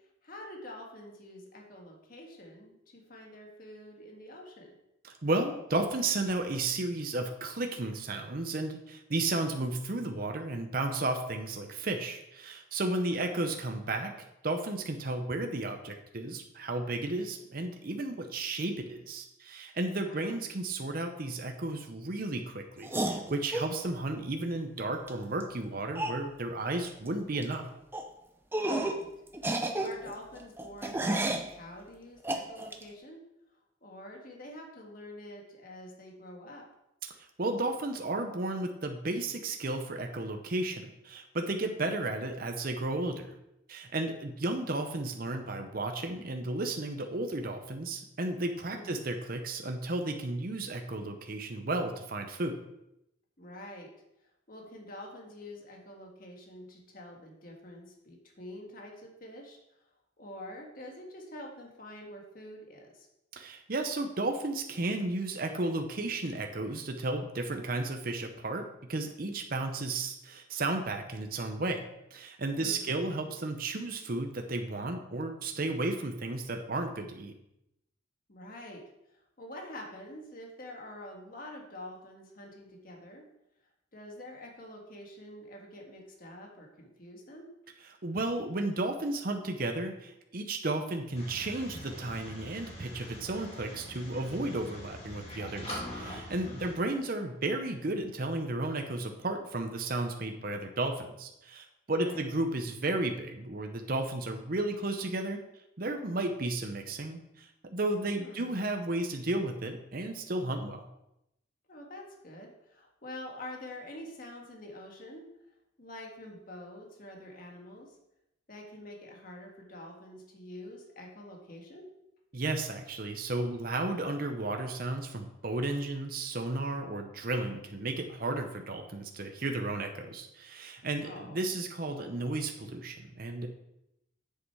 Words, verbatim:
How do dolphins use echolocation to find their food in the ocean? Well, dolphins send out a series of clicking sounds, and these sounds move through the water and bounce off things like fish. So when the echoes come back, dolphins can tell where the object is, how big it is, and even what shape it is. And their brains can sort out these echoes really quickly, which helps them hunt even in dark or murky water where their eyes wouldn't be enough. Are dolphins born knowing how to use echolocation, or do they have to learn it as they grow up? Well, dolphins are born with the basic skill for echolocation, but they get better at it as they grow older. And young dolphins learn by watching and listening to older dolphins, and they practice Hmm. their clicks until they can use echolocation well to find food. Right. Well, can dolphins use echolocation to tell the difference between types of fish, or does it just help them find where food is? Yeah, so dolphins can use echolocation echoes to tell different kinds of fish apart because each bounces sound back in its own way. And this skill Hmm. helps them choose food that they want or stay away from things that aren't good to eat. Right. Well, what happens if there are a lot of dolphins hunting together? Does their echolocation ever get mixed up or confuse them? Well, when dolphins hunt together, each dolphin can change the timing and pitch of its own clicks to avoid overlapping with the others. And their brains are very good at telling their own echoes apart from the sounds made by other dolphins. But if the group is very big or the dolphins are really close together, there might be some mixing, though they do Hmm. have ways to deal with it and still hunt well. Oh, that's good. Well, are there any sounds in the ocean, like from boats or other animals, that can make it harder for dolphins to use echolocation? Yes, actually. So loud underwater sounds from boat engines, sonar, or drilling can make it harder for dolphins to hear their own echoes. And Oh, this is called noise pollution. And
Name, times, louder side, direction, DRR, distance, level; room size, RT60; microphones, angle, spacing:
voice 1, 0.2-4.7 13.0-13.3 20.0-20.4 28.6-29.1 29.6-33.2 33.8-36.7 48.7-49.0 53.4-53.9 54.5-59.6 60.2-63.1 72.6-73.0 78.3-78.8 79.4-83.2 83.9-87.5 96.6-96.9 101.9-102.3 108.1-108.5 111.7-115.2 115.8-118.0 118.5-121.9 131.0-131.4, left 1 dB, 45° left, 0 dB, 1.7 m, -46 dB
voice 2, 5.0-14.1 14.4-27.7 37.4-43.3 43.7-52.6 63.4-77.3 88.0-105.4 105.8-110.9 122.3-133.5, right 2 dB, 45° right, 5 dB, 0.8 m, -33 dB
sound 1, 22.8-23.7 25.1-25.2 25.4-25.5 26.0-26.2 26.8-27.1 27.3-27.5 27.9-28.1 28.5-29.0 29.3-31.5 32.2-32.8, right 1 dB, 10° right, 0.6 m, -32 dB
sound 2, 91.1-96.8, left 1 dB, 30° left, 2.0 m, -43 dB
7.8 x 6.7 x 4.7 m, 0.84 s
head